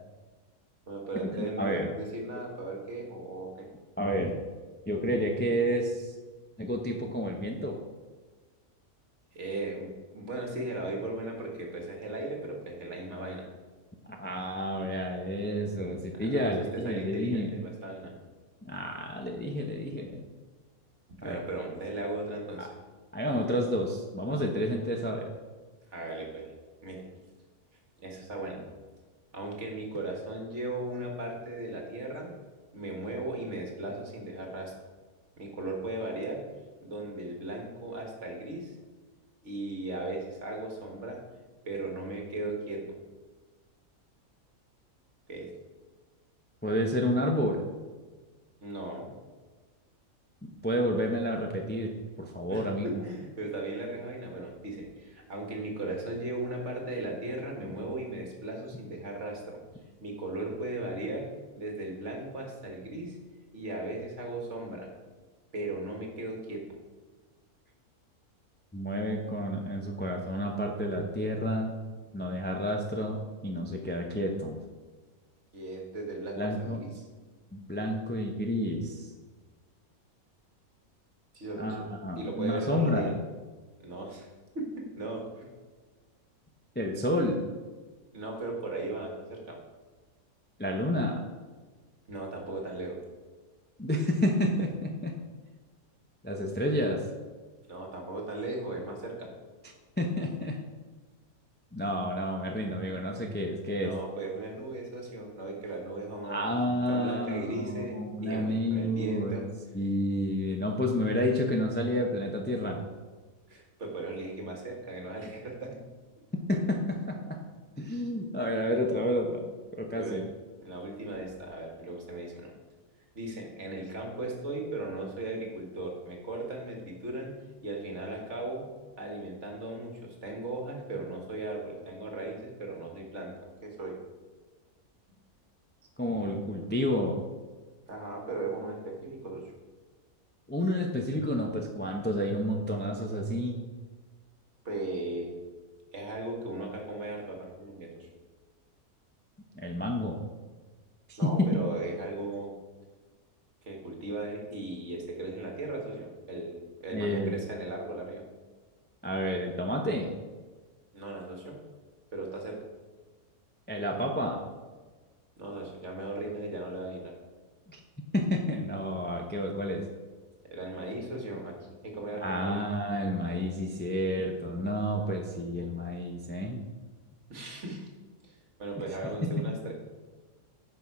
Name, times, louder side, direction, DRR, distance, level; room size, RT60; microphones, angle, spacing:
voice 1, 0.9-3.7 9.3-9.9 10.1-13.5 16.1-18.1 21.1-22.7 25.9-26.5 26.8-27.0 28.0-28.6 29.3-32.3 32.7-34.7 35.4-36.4 36.8-38.8 39.4-41.2 41.7-43.0 45.3-45.5 48.6-49.1 52.5-59.6 60.0-61.3 61.6-63.1 63.5-64.9 65.5-66.6 75.5-76.9 81.3-81.9 82.2-83.2 83.8-84.3 84.5-85.5 88.1-89.6 92.1-93.0 97.7-99.3 103.7-108.0 108.2-109.5 113.5-115.8 120.0-120.2 120.6-122.5 123.1-127.3 127.6-128.7 129.0-133.3 133.6-133.9 137.9-139.4 144.7-145.3 145.9-148.1 151.2-152.5 153.7-158.2 160.9-161.6 162.1-162.6 165.4-167.1 170.5-171.6 171.8-172.6 177.3-177.9 178.2-179.7, right 2 dB, 55° right, 1 dB, 1.9 m, -37 dB
voice 2, 1.6-1.9 4.0-4.3 4.9-6.1 6.6-7.8 14.2-17.5 18.6-20.3 21.2-21.4 22.6-22.7 23.1-25.3 46.6-47.6 50.4-53.0 68.7-71.7 72.1-74.6 76.4-76.8 77.5-79.1 81.6-83.1 86.7-87.5 90.6-91.2 93.8-95.2 96.2-97.1 100.0-100.6 101.7-103.9 106.2-109.3 109.7-112.9 116.5-117.4 117.8-120.2 136.0-137.2 140.5-143.6 149.6-150.2 151.1-151.6 156.9-157.4 159.0-160.1 163.7-164.4 167.7-167.8 168.1-169.9 172.2-176.6 179.0-179.4, equal, 10° left, 2 dB, 0.5 m, -30 dB
9.8 x 5.6 x 4.8 m, 1.3 s
omnidirectional pair, 1.5 m